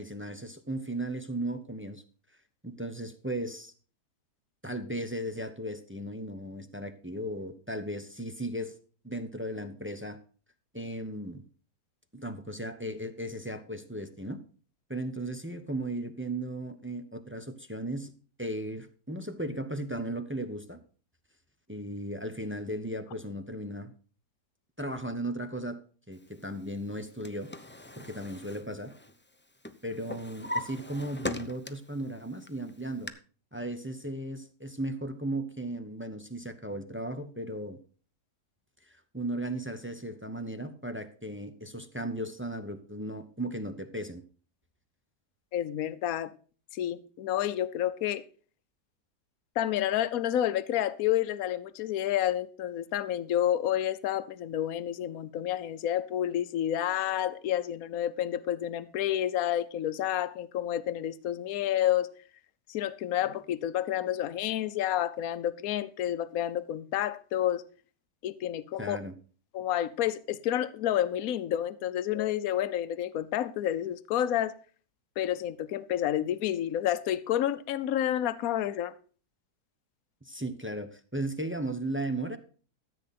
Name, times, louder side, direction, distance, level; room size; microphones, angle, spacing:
voice 1, 0.0-2.0 2.6-3.7 4.6-8.8 9.0-10.2 10.7-11.4 12.1-14.4 14.9-18.1 18.4-20.8 21.7-23.9 24.8-25.8 26.1-27.5 28.0-29.0 29.8-33.1 33.5-37.8 38.8-44.2 68.8-69.1 80.2-82.4, right 1 dB, 10° right, 0.7 m, -36 dB
Drawer open or close, 26.9-29.3 29.6-32.0 32.4-33.1, left 2 dB, 20° left, 0.3 m, -39 dB
voice 2, 45.5-46.3 46.7-48.2 49.6-62.1 62.7-67.6 68.2-69.0 69.5-74.5 75.2-78.9, left 11 dB, 65° left, 1.2 m, -29 dB
14.0 x 8.5 x 4.2 m
omnidirectional pair, 1.7 m